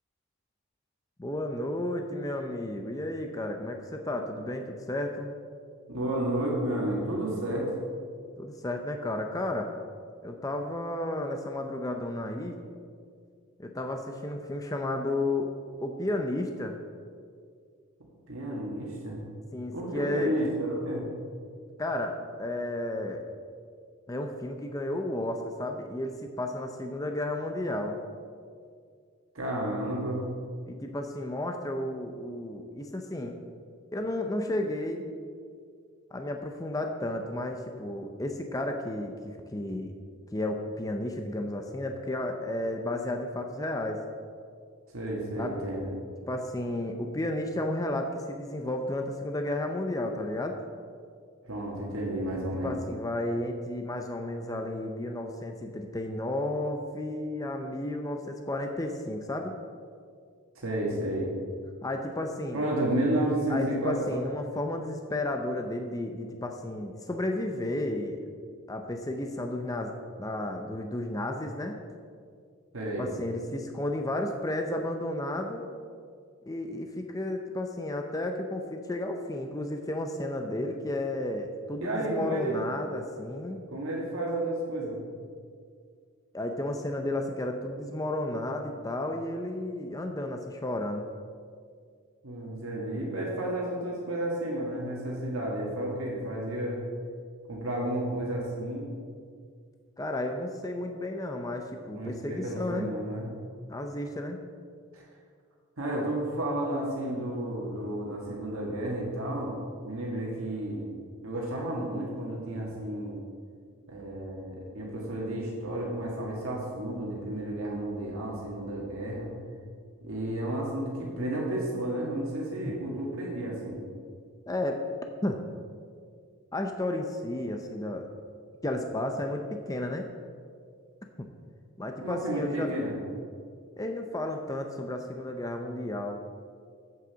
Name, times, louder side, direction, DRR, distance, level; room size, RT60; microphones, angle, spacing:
voice 1, 1.2-5.3 8.4-9.7 10.2-12.6 13.6-15.5 15.8-16.8 19.5-20.3 21.8-23.2 24.1-28.0 30.7-33.4 33.9-35.0 36.1-39.9 40.3-44.0 45.4-45.6 46.3-50.6 52.6-59.6 61.8-62.6 63.5-68.2 68.7-71.8 73.0-75.7 76.5-83.6 86.3-91.1 100.0-102.9 103.7-104.4 122.7-122.8 124.5-124.8 125.2-125.4 126.5-128.1 128.6-130.1 131.2-131.3 131.8-132.7 133.8-136.2, left 1 dB, 15° left, 4 dB, 0.5 m, -32 dB
voice 2, 5.9-7.7 18.3-19.2 19.7-21.0 29.3-30.3 44.9-45.9 51.4-52.8 60.6-61.3 62.5-64.0 72.7-73.1 81.8-82.6 83.7-85.0 92.2-96.8 97.5-98.9 101.9-103.3 104.9-105.0 105.8-110.8 111.2-113.2 113.9-119.3 120.0-123.8 132.0-133.0, right 1 dB, 65° right, -3 dB, 1.8 m, -32 dB
7.7 x 6.5 x 7.1 m, 2.1 s
head